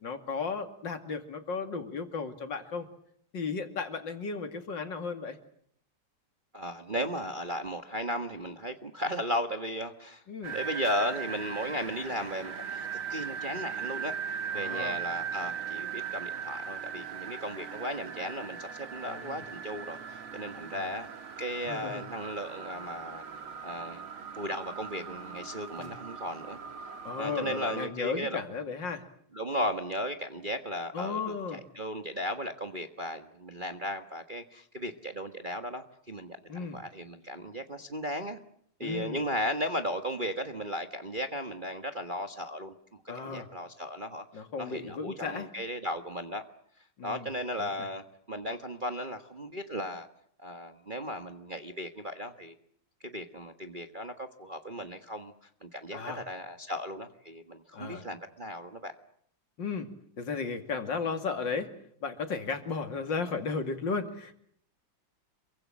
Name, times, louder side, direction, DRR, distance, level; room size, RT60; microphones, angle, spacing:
voice 1, 0.0-2.9 3.3-5.4 10.3-10.6 14.5-15.0 19.1-19.4 20.7-20.9 21.7-22.0 25.8-25.9 27.0-29.0 30.9-31.6 36.5-36.8 38.8-39.2 43.1-43.5 44.3-45.5 47.0-47.3 47.6-47.7 55.9-56.2 57.7-58.1 59.6-59.9 60.2-61.7 62.0-64.3, left 5 dB, 55° left, 8 dB, 3.0 m, -35 dB
voice 2, 6.5-21.1 21.4-23.2 23.6-24.1 24.4-26.6 27.2-28.4 29.3-38.4 38.8-42.7 43.2-46.4 47.0-50.1 50.4-52.5 53.0-55.3 55.6-58.9, equal, 25° right, 7 dB, 1.4 m, -36 dB
circular saw at a construction site, 10.4-27.9, right 7 dB, 70° right, 2.9 m, -39 dB
28.0 x 24.0 x 7.6 m, 0.66 s
omnidirectional pair, 2.4 m